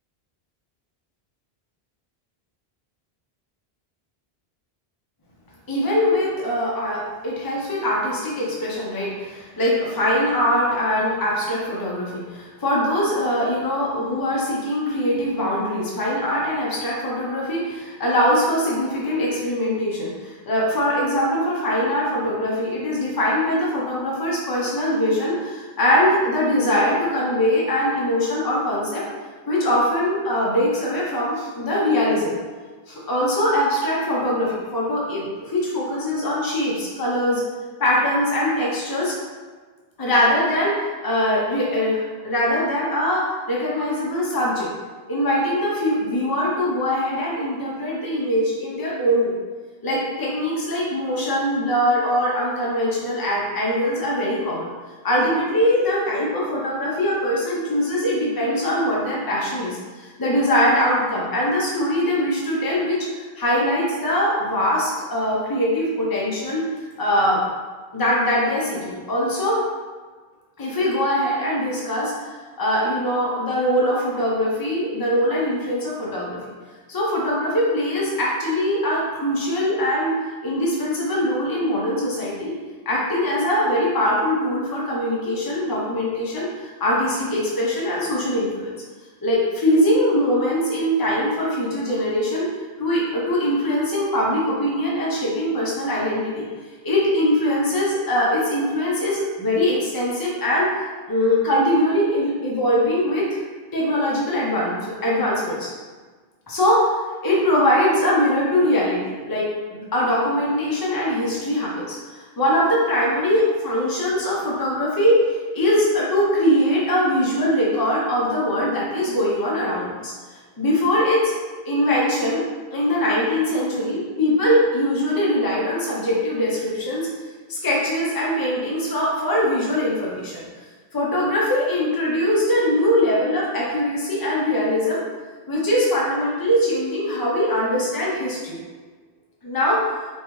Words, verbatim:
Even with uh, uh, it helps with artistic expression, right? Like fine art and abstract photography. For those uh, you know who are seeking creative boundaries, fine art and abstract photography allows for significant experimentation. Uh, for example, for fine art photography, it is defined by the photographer's personal vision and the desire to convey an emotion or concept, which often uh, breaks away from the realism. Also, abstract photography, photo which focuses on shapes, colors, patterns, and textures rather than uh, re- uh, rather than a recognizable subject, inviting the view- viewer to go ahead and interpret the image in their own way. Like techniques like motion, blur, or unconventional an- angles are very common. Ultimately, the type of photography a person chooses, it depends on what their passion is, the desired outcome, and the story they wish to tell, which highlights the vast uh, creative potential uh, that that they are seeking. Also, if we go ahead and discuss uh, you know the role of photography, the role and influence of photography, so photography plays actually a crucial and indispensable role in modern society, acting as a very powerful tool for communication, documentation, artistic expression, and social influence, like freezing moments in time for future generation, to, to influencing public opinion and shaping personal identity. It influences uh, its influence is very extensive and mm, continually ev- evolving with technological advance, advancements. So it provides a mirror to reality, like a documentation and history happens. One of the primary functions of photography is to create a visual record of the world that is going on around us. Before its invention in the nineteenth century, people usually relied on subjective descriptions, sketches, and paintings for, for visual information. Photography introduced a new level of accuracy and realism, which is fundamentally changing how we understand history. Now,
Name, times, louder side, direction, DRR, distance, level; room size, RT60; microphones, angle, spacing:
voice 1, 5.7-29.0 29.5-32.3 32.9-37.4 37.8-39.2 40.0-40.7 41.0-44.7 45.1-49.3 49.8-54.7 55.0-66.7 67.0-67.4 67.9-69.7 70.6-76.4 76.9-80.2 80.4-82.5 82.9-88.8 89.2-92.5 92.8-96.4 96.8-100.7 101.1-103.4 103.7-105.7 106.5-106.9 107.2-115.2 115.5-120.1 120.6-121.3 121.6-122.4 122.7-127.1 127.5-130.4 130.9-135.0 135.5-138.6 139.4-139.8, left 1 dB, 25° left, -5 dB, 0.7 m, -22 dB
3.5 x 3.1 x 3.1 m, 1.4 s
omnidirectional pair, 1.1 m